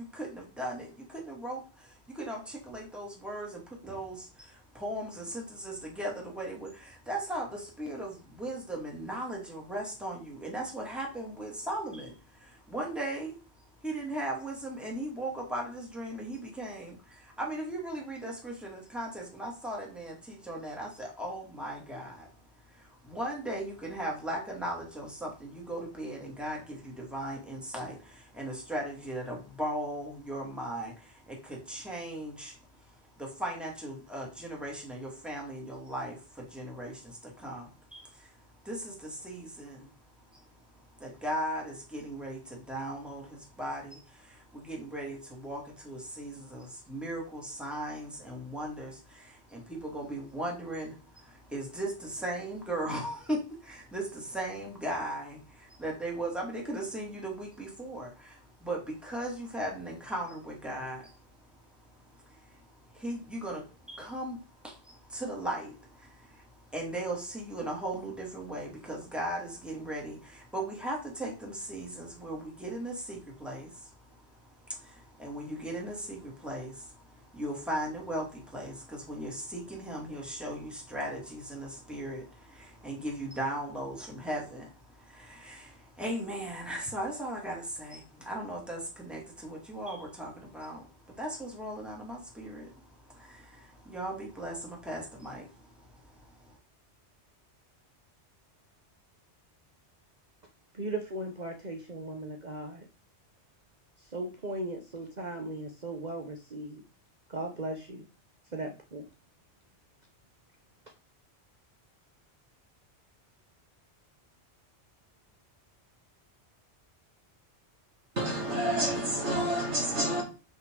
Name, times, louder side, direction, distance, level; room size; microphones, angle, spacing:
voice 1, 0.3-0.8 1.3-1.6 2.2-2.4 2.7-3.5 3.8-4.1 4.8-6.7 7.1-8.1 8.4-12.1 12.7-13.3 13.8-16.9 17.4-20.1 20.5-22.1 23.1-25.3 25.7-26.6 27.1-27.9 28.4-30.9 31.7-32.5 33.4-36.1 36.5-36.9 37.4-37.6 38.7-38.9 39.2-39.7 41.2-42.4 42.7-43.2 43.6-43.9 44.7-45.2 45.4-45.6 45.9-46.6 46.9-48.9 49.7-50.9 51.5-51.9 52.2-53.4 53.9-54.0 54.3-55.4 55.8-58.1 58.7-61.0 63.0-63.6 64.0-64.4 65.1-65.7 66.7-70.2 70.5-73.6 75.2-76.2 76.4-76.7 77.4-78.2 78.5-82.2 82.8-84.6 86.0-88.0 88.3-89.2 89.5-90.8 91.2-92.6 93.9-95.4, right 1 dB, ahead, 2.5 m, -36 dB
voice 2, 100.7-102.9 104.0-106.8 107.3-108.1 108.5-109.0, right 2 dB, 40° right, 1.1 m, -37 dB
voice 3, 118.2-120.2, right 1 dB, 80° right, 3.1 m, -29 dB
8.4 x 6.1 x 3.8 m
omnidirectional pair, 1.2 m